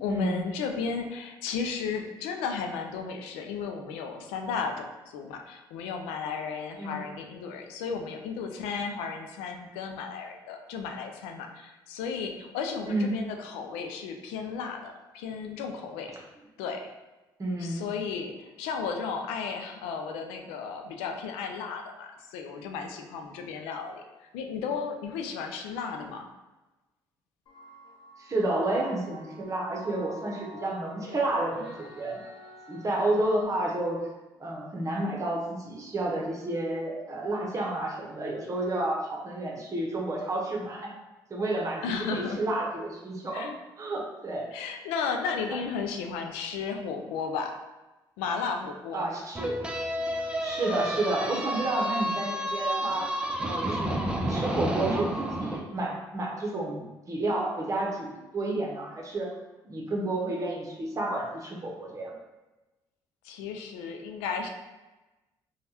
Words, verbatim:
我们这边其实真的还蛮多美食的，因为我们有三大种族嘛，我们有马来人、华人跟印度人，所以我们有印度餐、华人餐跟马来人的，就马来餐嘛。所以，而且我们这边的口味是偏辣的，偏重口味，对。嗯，所以像我这种爱呃我的那个比较偏爱辣的嘛，所以我就蛮喜欢我们这边料理。你你都你会喜欢吃辣的吗？是的，我也很喜欢吃辣，而且我算是比较能吃辣的那种人。在欧洲的话就，嗯很难买到自己需要的这些呃辣酱啊什么的，有时候就要跑很远去中国超市买，就为了满足自己吃辣的这个需求。对。那那你一定很喜欢吃火锅吧？麻辣火啊，锅。是是的，是的，我想知道，那你在那边的话，呃，就是你吃火锅是自己买买这种底料回家煮多一点呢，还是你更多会愿意去下馆子吃火锅这样？其实应该是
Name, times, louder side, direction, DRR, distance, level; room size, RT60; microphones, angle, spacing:
voice 1, 0.0-16.1 16.6-16.8 17.6-26.3 41.8-42.4 43.3-43.5 44.5-47.6 48.2-49.1 51.2-51.7 52.7-53.0 63.2-64.5, left 5 dB, 90° left, 4 dB, 0.4 m, -34 dB
voice 2, 17.4-17.9 28.2-32.2 32.7-34.0 34.4-40.9 41.3-43.5 43.8-44.5 48.9-49.6 50.4-53.1 53.4-59.3 59.6-62.1, right 2 dB, 35° right, -2 dB, 0.9 m, -30 dB
sound 1, 27.5-33.5, left 1 dB, 60° left, 0.8 m, -48 dB
sound 2, 49.3-55.6, right 1 dB, 10° right, 0.5 m, -30 dB
3.3 x 2.3 x 2.8 m, 1.1 s
supercardioid pair, 65°, 10 cm